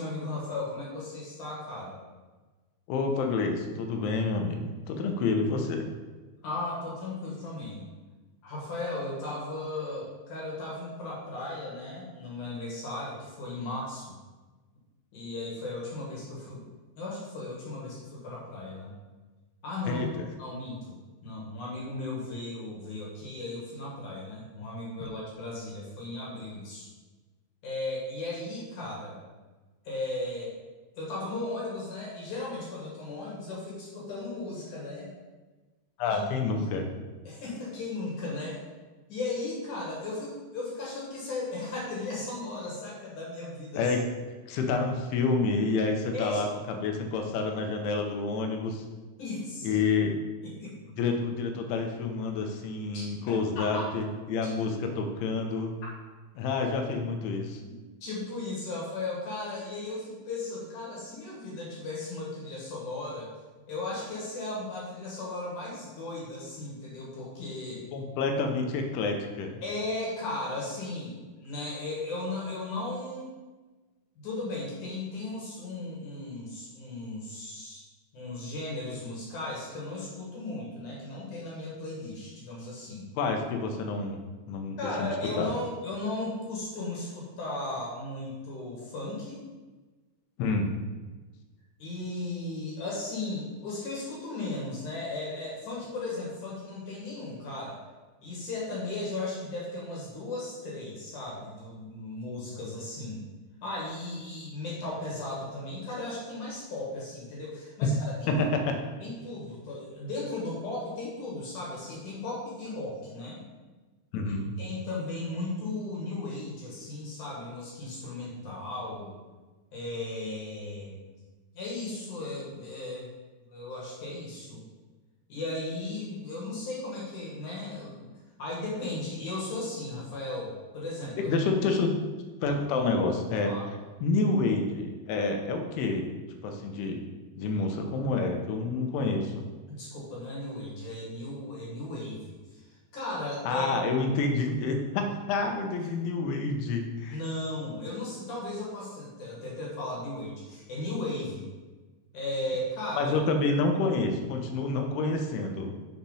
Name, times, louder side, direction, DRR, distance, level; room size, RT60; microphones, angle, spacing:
voice 1, 0.0-2.0 6.4-7.9 8.4-14.2 15.1-16.7 16.9-18.9 19.6-20.1 20.4-21.0 21.2-26.9 27.6-29.2 29.8-30.5 31.0-35.1 36.1-36.7 37.2-38.6 39.1-43.9 46.1-46.4 49.2-49.8 50.4-50.8 52.9-53.9 54.4-54.5 58.0-63.3 63.7-67.8 69.6-73.3 74.2-77.8 78.1-83.1 84.8-89.4 91.8-97.8 98.2-103.2 103.6-108.3 109.0-113.4 114.6-119.1 119.7-121.0 121.5-123.1 123.5-124.6 125.3-128.1 128.4-131.3 133.5-133.7 139.7-142.6 142.9-143.8 147.1-151.5 152.1-153.2, left 2 dB, 55° left, -4 dB, 2.4 m, -36 dB
voice 2, 2.9-5.9 19.9-20.1 36.0-36.9 43.8-44.0 44.5-48.8 49.6-50.1 51.0-55.7 56.4-57.6 67.9-69.6 83.2-85.5 90.4-90.7 107.8-107.9 108.3-108.7 114.1-114.5 131.3-132.0 132.4-133.5 134.0-136.1 136.4-137.0 137.4-139.4 143.5-147.2 153.0-155.7, left 3 dB, 90° left, 4 dB, 3.3 m, -28 dB
7.5 x 4.3 x 5.5 m, 1.3 s
omnidirectional pair, 5.2 m